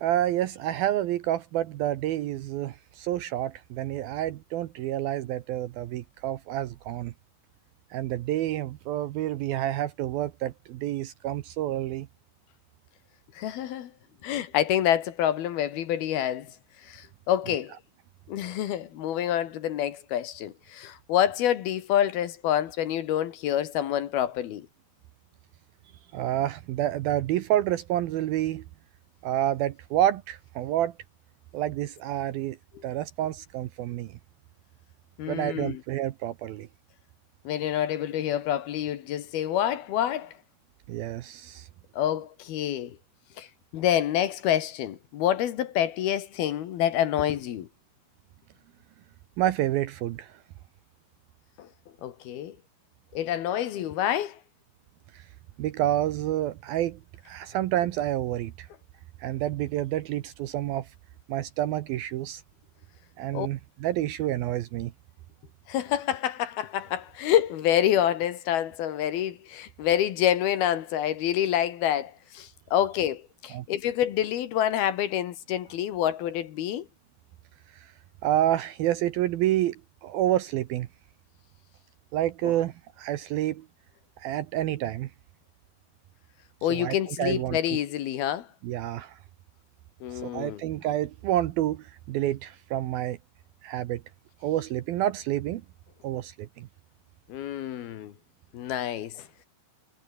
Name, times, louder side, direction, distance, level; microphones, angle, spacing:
voice 1, 0.0-7.1 7.9-12.1 26.1-28.6 29.2-30.9 31.5-32.6 32.8-34.2 35.3-36.7 40.9-41.7 49.4-50.4 55.1-55.2 55.6-57.0 57.3-58.7 59.2-60.9 61.3-62.4 63.2-64.9 73.5-73.7 78.2-80.9 82.1-83.7 84.2-85.1 86.7-87.8 88.6-89.2 90.1-93.2 93.6-94.0 94.4-95.6 96.0-96.7, right 13 dB, 75° right, 2.4 m, -28 dB
voice 2, 13.3-13.9 14.2-16.5 16.8-17.7 18.3-24.7 32.7-32.9 35.2-35.8 37.4-40.3 41.9-43.0 43.4-43.5 43.7-47.7 51.6-51.7 52.0-52.6 53.1-54.4 63.3-63.5 65.7-76.9 82.4-82.5 86.6-88.5 90.0-90.6 97.3-98.1 98.5-99.3, left 11 dB, 65° left, 3.1 m, -27 dB
omnidirectional pair, 5.1 m